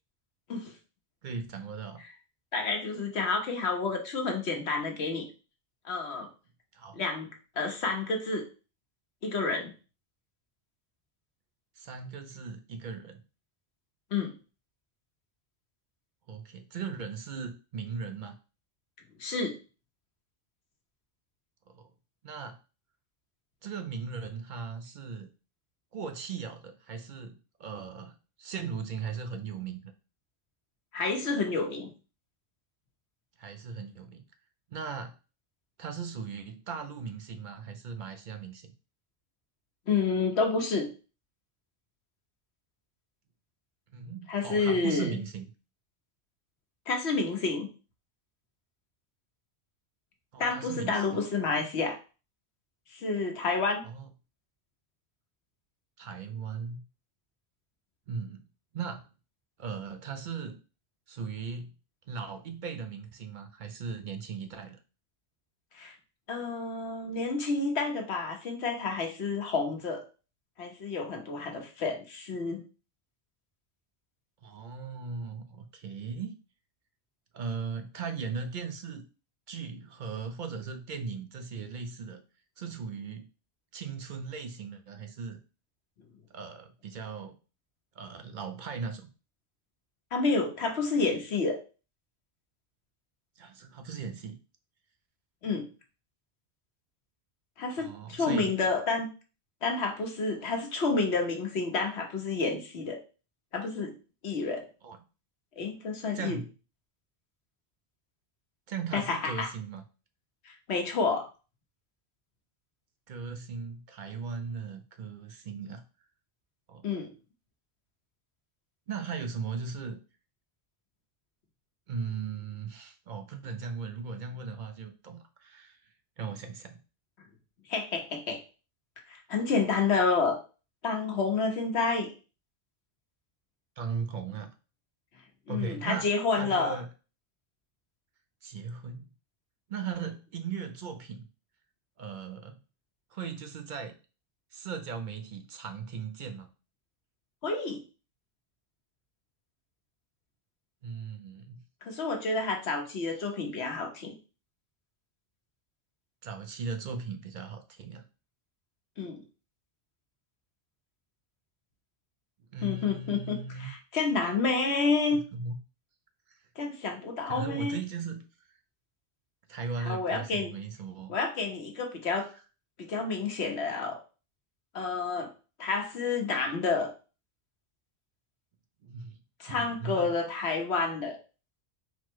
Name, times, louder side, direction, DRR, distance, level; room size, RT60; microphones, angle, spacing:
voice 1, 1.2-2.0 6.7-7.0 11.8-13.2 16.3-18.4 21.7-21.9 22.2-22.6 23.6-25.3 25.9-29.9 33.4-34.3 34.7-35.1 35.8-38.7 43.9-45.5 50.3-51.1 53.8-54.1 56.0-56.8 58.1-58.4 58.7-59.0 59.6-60.6 61.1-61.7 62.1-64.8 74.4-76.3 77.3-79.1 79.5-82.2 82.6-83.3 83.7-85.4 86.3-87.4 88.0-89.1 93.4-94.4 97.8-98.5 104.8-105.0 106.1-106.5 108.7-109.8 113.1-115.8 116.7-116.9 118.9-120.0 121.9-125.8 126.2-126.8 133.8-134.5 135.5-136.1 136.3-136.9 138.4-139.1 139.7-141.3 142.0-142.6 143.1-143.9 144.5-146.5 150.8-151.6 156.2-158.0 162.5-163.7 165.1-165.6 166.3-166.4 167.3-168.6 169.5-171.1 172.2-172.3 178.8-179.2 179.5-180.1, right 5 dB, 60° right, 7 dB, 0.6 m, -38 dB
voice 2, 2.5-5.3 5.8-6.3 6.9-7.3 7.6-8.4 9.2-9.7 14.1-14.3 19.2-19.5 30.9-31.9 39.9-40.9 44.3-45.1 46.9-47.7 50.4-52.0 52.9-53.8 65.7-65.9 66.3-70.0 70.6-72.6 90.1-91.6 95.4-95.7 97.6-99.1 99.6-103.0 103.5-103.9 104.2-104.7 105.6-106.4 108.9-109.5 110.4-111.3 116.8-117.1 127.7-128.4 129.1-130.4 130.8-132.1 135.5-136.8 147.4-147.8 151.8-154.1 159.0-159.2 162.6-165.2 166.6-167.8 169.8-170.5 171.1-172.3 172.8-174.0 174.7-175.3 175.6-176.9 179.4-181.2, left 4 dB, 85° left, 3 dB, 1.2 m, -29 dB
4.1 x 2.1 x 4.4 m, 0.33 s
omnidirectional pair, 1.1 m